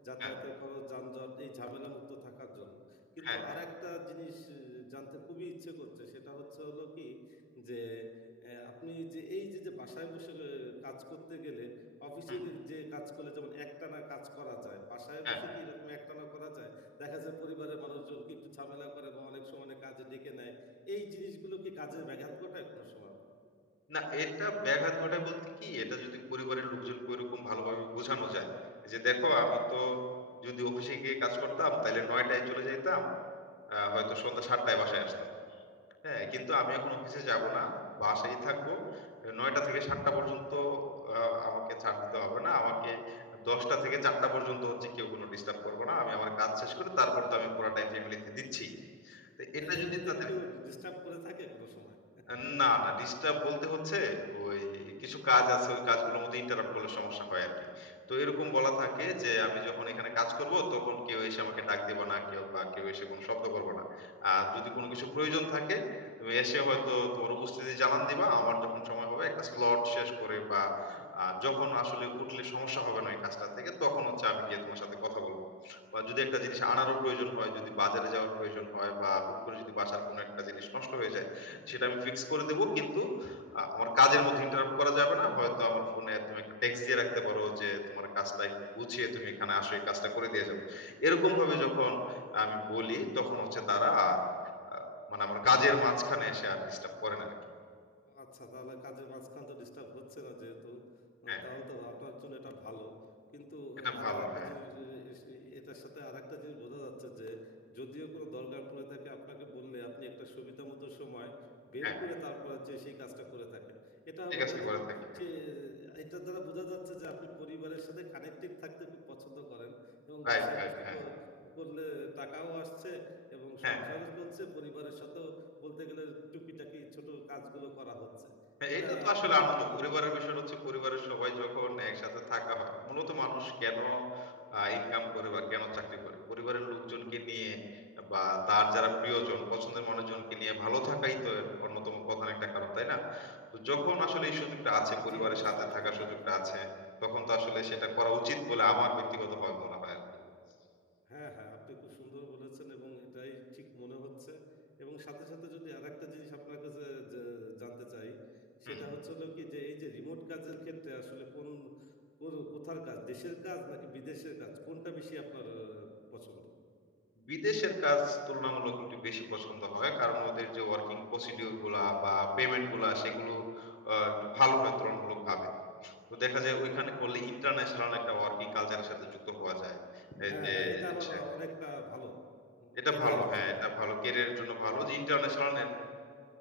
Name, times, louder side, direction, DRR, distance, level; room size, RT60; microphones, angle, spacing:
voice 1, 0.0-2.8 3.2-7.2 7.6-8.1 8.4-11.7 12.0-20.5 20.9-23.3 49.6-52.0 98.1-100.8 101.2-102.9 103.3-111.3 111.7-113.7 114.1-114.8 115.1-119.8 120.1-121.1 121.6-123.0 123.3-125.3 125.6-128.3 128.7-129.3 129.6-129.9 145.0-146.1 151.1-154.4 154.8-158.2 158.6-161.9 162.2-166.4 180.3-182.2 182.6-183.6, left 1 dB, 55° left, 1 dB, 3.4 m, -45 dB
voice 2, 23.9-28.5 28.8-30.0 30.4-33.1 33.7-35.1 36.0-48.7 49.0-49.2 49.5-49.9 50.2-50.3 52.3-57.5 57.8-75.4 75.6-94.2 94.7-97.3 101.3-101.4 103.8-104.5 111.8-111.9 114.3-114.8 120.2-121.0 123.6-123.8 128.6-135.8 136.3-137.6 138.0-146.7 147.0-150.0 158.7-158.8 167.3-175.5 175.8-179.1 179.4-179.8 180.2-180.8 182.8-185.8, left 3 dB, 90° left, 6 dB, 3.3 m, -32 dB
24.0 x 20.0 x 9.8 m, 2.2 s
head